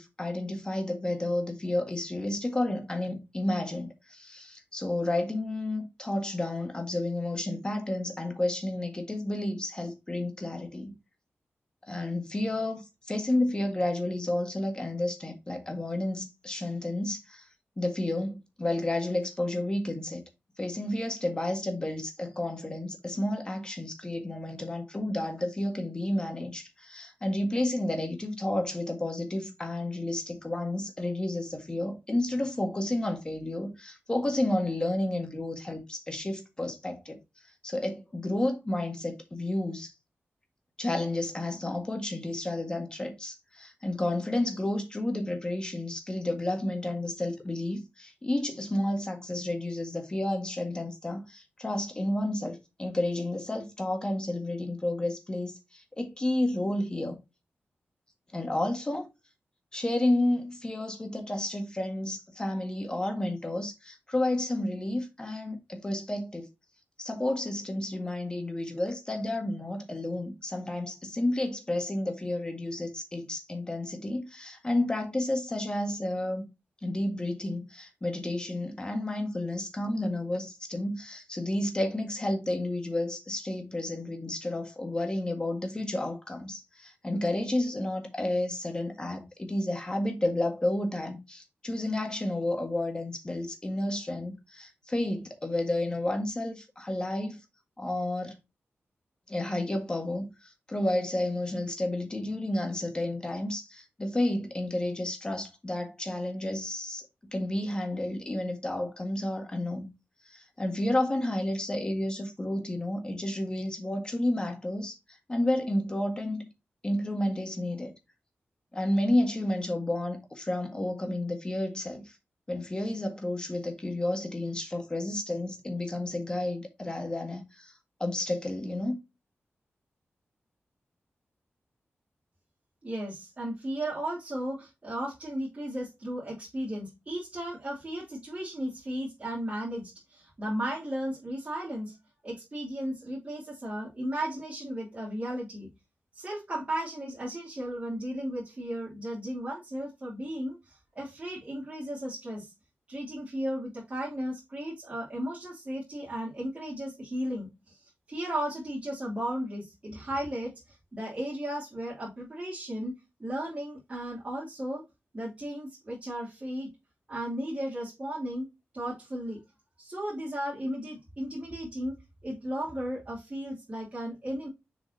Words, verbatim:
identify the whether the fear is realistic or unimagined. So, writing thoughts down, observing emotional patterns, and questioning negative beliefs help bring clarity. And fear, facing the fear gradually is also like another step. Like avoidance strengthens the fear, while gradual exposure weakens it. Facing fear step by step builds a confidence. Small actions create momentum and prove that the fear can be managed. And replacing the negative thoughts with a positive and realistic ones reduces the fear. Instead of focusing on failure, focusing on learning and growth helps a shift perspective. So a growth mindset views challenges as the opportunities rather than threats. And confidence grows through the preparation, skill development, and the self belief. Each small success reduces the fear and strengthens the trust in oneself. Encouraging the self talk and celebrating progress plays a key role here. And also, sharing fears with the trusted friends, family, or mentors provides some relief and a perspective. Support systems remind individuals that they are not alone. Sometimes simply expressing the fear reduces its intensity, and practices such as uh, deep breathing, meditation, and mindfulness calm the nervous system. So, these techniques help the individuals stay present with, instead of worrying about the future outcomes. And courage is not a sudden act, it is a habit developed over time. Choosing action over avoidance builds inner strength, faith, whether in oneself, a life, or a higher power, provides a emotional stability during uncertain times. The faith encourages trust that challenges can be handled even if the outcomes are unknown. And fear often highlights the areas of growth, you know, it just reveals what truly matters and where important improvement is needed. And many achievements are born from overcoming the fear itself. When fear is approached with a curiosity instead of resistance, it becomes a guide rather than an obstacle, you know. Yes, and fear also uh, often decreases through experience. Each time a feared situation is faced and managed, the mind learns resilience. Experience replaces a imagination with a reality. Self compassion is essential when dealing with fear. Judging oneself for being afraid increases the stress. Treating fear with a kindness creates a emotional safety and encourages healing. Fear also teaches our boundaries. It highlights the areas where a preparation, learning, and also the things which are fate and needed responding thoughtfully. So these are immediate, intimidating. It longer uh, feels like an enemy.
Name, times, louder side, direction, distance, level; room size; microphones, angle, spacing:
voice 1, 0.0-10.9 11.9-17.4 17.8-20.2 20.6-37.2 37.6-39.9 40.8-57.2 58.3-59.1 59.7-66.5 67.0-76.5 76.8-97.4 97.8-98.3 99.3-107.0 107.3-109.9 110.2-116.5 116.8-117.9 118.7-122.0 122.5-127.7 128.0-129.0, left 1 dB, 20° left, 1.7 m, -31 dB
voice 2, 132.8-142.0 142.2-145.7 146.1-152.5 152.9-162.9 163.2-164.8 165.1-166.7 167.1-168.5 168.7-169.4 169.8-172.0 172.2-174.5, equal, 30° right, 3.0 m, -35 dB
6.9 x 4.8 x 2.8 m
wide cardioid pair, 145°, 4 cm